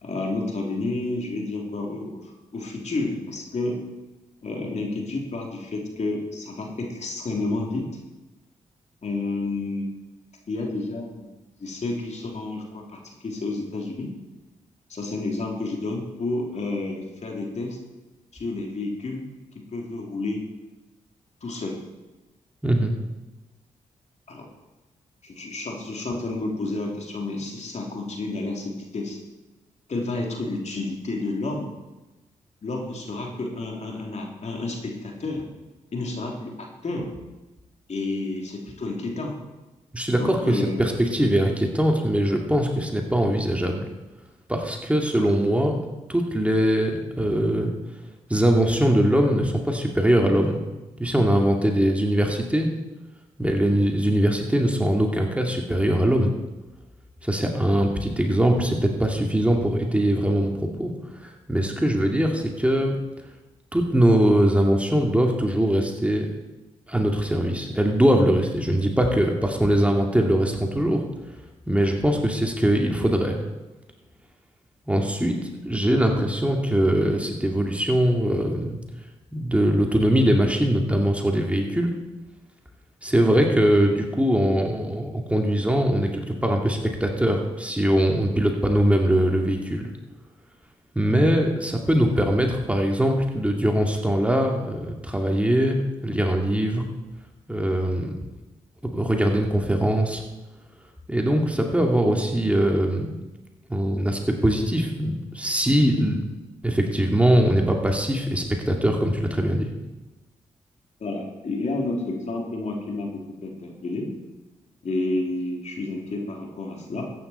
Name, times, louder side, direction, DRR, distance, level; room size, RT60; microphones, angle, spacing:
voice 1, 0.0-3.8 4.4-7.9 9.0-9.9 10.5-11.3 11.6-14.1 14.9-17.8 18.3-19.3 19.7-20.4 21.4-21.8 24.3-24.5 25.2-29.2 29.9-31.7 32.6-35.4 35.9-37.1 37.9-39.4 40.2-40.9 45.2-45.3 111.0-114.1 114.8-117.0, left 2 dB, 55° left, 0 dB, 3.2 m, -30 dB
voice 2, 39.9-43.9 44.5-45.8 46.1-47.7 48.3-50.6 51.0-52.7 53.4-56.3 57.2-60.9 61.2-63.0 63.7-66.3 66.9-71.0 71.7-73.4 74.9-78.8 79.3-81.9 83.0-89.9 91.0-96.8 97.5-98.1 98.8-100.2 101.1-103.1 103.7-106.2 106.6-109.7, right 1 dB, 10° right, 1 dB, 2.3 m, -22 dB
14.0 x 9.3 x 4.4 m, 1.1 s
supercardioid pair, 40°, 14 cm